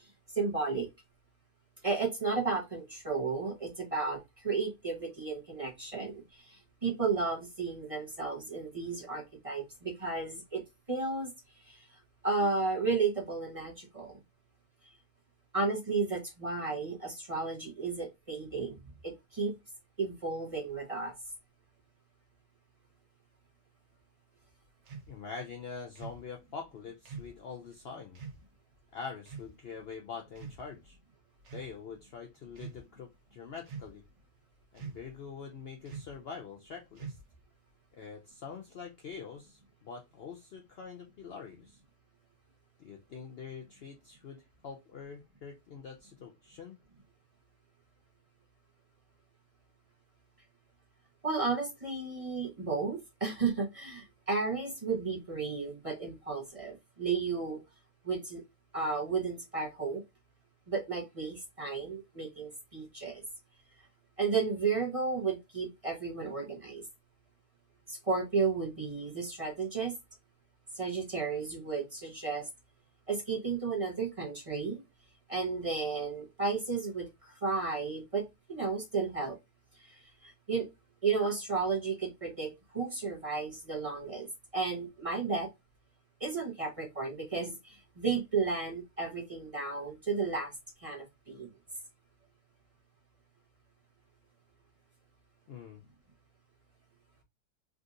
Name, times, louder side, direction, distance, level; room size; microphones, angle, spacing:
voice 1, 0.3-0.9 1.8-10.6 10.9-11.3 11.7-11.9 12.2-14.2 15.5-18.8 19.0-19.5 20.0-21.1 51.2-57.6 58.0-58.4 58.7-60.0 60.7-63.2 64.2-66.8 67.9-69.9 70.7-72.5 73.1-74.8 75.3-79.4 79.8-80.7 81.0-84.3 84.5-85.5 86.2-90.5 90.8-91.5, right 4 dB, 25° right, 0.8 m, -33 dB
sound 1, 24.9-25.1 25.9-26.2 27.1-27.4 28.1-28.4 29.3-29.5 30.3-30.9 31.4-31.7 32.5-32.8 33.6-34.1 34.7-35.1 35.9-36.2 36.9-37.4, right 5 dB, 55° right, 1.0 m, -44 dB
voice 2, 25.1-28.2 28.9-31.0 31.5-34.0 34.7-37.2 37.9-41.8 42.8-46.8 95.5-95.8, left 5 dB, 85° left, 0.5 m, -45 dB
3.6 x 2.6 x 2.4 m
omnidirectional pair, 1.7 m